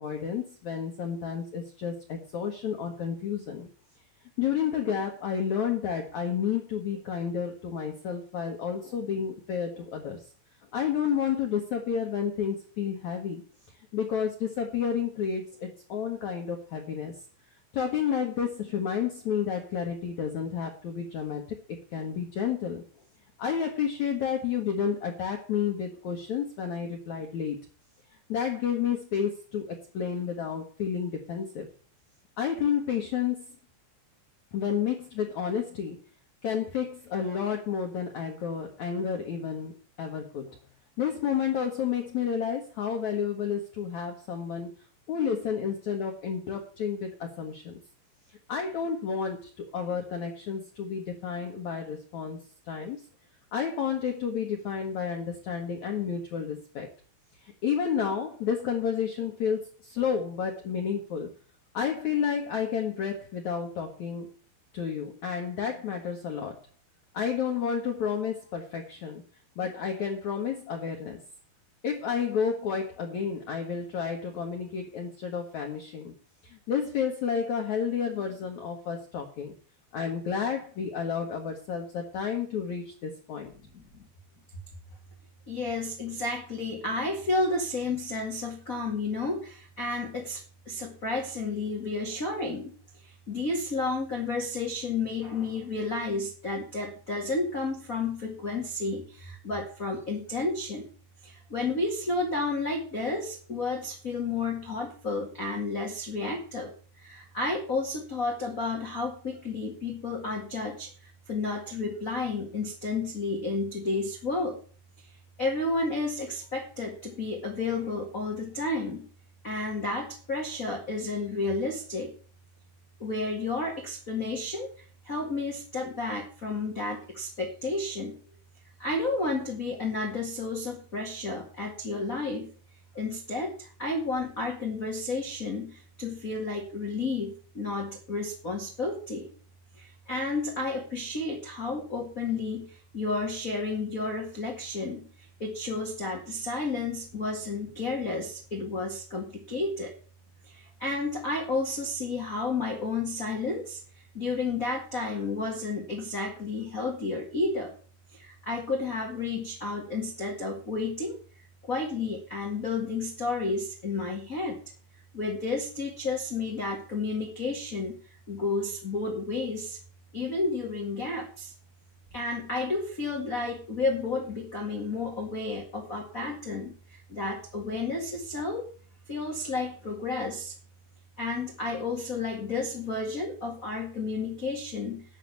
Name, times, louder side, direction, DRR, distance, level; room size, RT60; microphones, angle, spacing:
voice 1, 0.0-3.7 4.4-10.3 10.7-13.4 13.9-17.2 17.7-22.8 23.4-27.6 28.3-31.7 32.4-33.5 34.5-36.0 36.4-39.7 40.0-40.6 41.0-44.7 45.1-47.8 48.5-52.4 52.7-53.0 53.5-56.9 57.4-61.3 61.7-64.3 64.7-66.6 67.1-69.2 69.6-71.2 71.8-76.1 76.4-79.5 79.9-83.5, left 7 dB, 65° left, 2 dB, 1.9 m, -31 dB
voice 2, 85.5-100.9 101.2-114.6 115.4-119.1 119.4-122.1 123.0-128.2 128.8-132.5 132.9-139.3 139.8-149.9 150.4-157.8 158.1-161.2 161.6-164.6 165.1-167.9 168.3-169.8 170.1-171.5 172.1-178.7 179.1-180.5 181.2-185.0, left 3 dB, 90° left, 0 dB, 0.7 m, -31 dB
9.9 x 6.6 x 8.3 m, 0.42 s
omnidirectional pair, 5.1 m